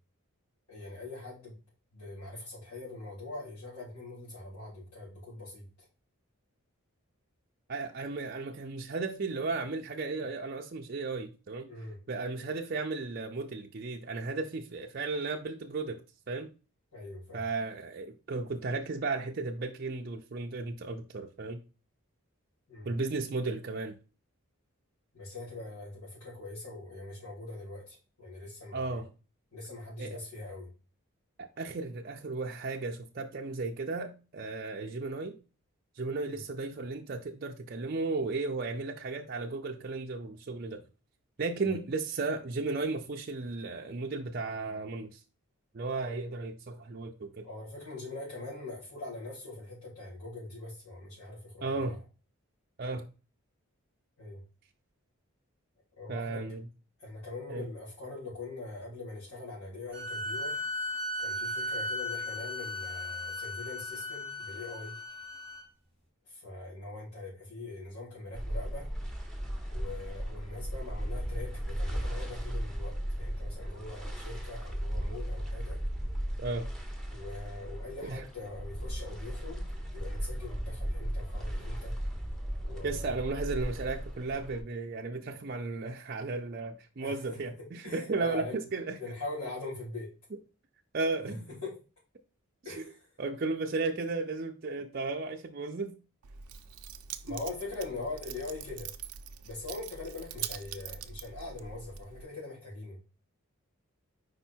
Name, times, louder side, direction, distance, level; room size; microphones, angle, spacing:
voice 1, 0.7-1.5 1.9-5.6 11.7-12.0 16.9-17.4 22.7-22.9 25.1-29.0 29.5-30.7 36.2-36.4 41.6-41.8 47.4-52.0 54.2-54.4 56.0-56.4 57.0-60.6 61.2-65.0 66.2-68.9 69.7-75.8 77.1-79.7 79.9-81.9 82.6-83.2 87.0-87.4 87.8-88.6 88.9-90.1 91.3-91.7 92.6-93.1 97.2-98.9 99.4-103.0, left 2 dB, 90° left, 3.3 m, -42 dB
voice 2, 7.7-11.7 12.1-16.0 16.3-16.5 17.3-21.6 22.8-24.0 28.7-29.1 30.0-30.2 31.4-35.4 36.0-40.8 41.4-45.2 45.7-47.4 51.6-52.0 52.8-53.1 56.1-56.6 57.5-57.7 76.4-76.7 78.1-78.2 82.8-89.0 90.9-91.4 92.7-92.8 93.2-96.0 97.3-97.4, right 3 dB, 45° right, 0.5 m, -34 dB
sound 1, 59.9-65.6, left 1 dB, 25° left, 2.9 m, -36 dB
sound 2, 68.3-84.6, equal, ahead, 0.9 m, -36 dB
Keys jangling, 96.2-102.2, right 9 dB, 90° right, 0.5 m, -43 dB
4.9 x 4.5 x 4.4 m
head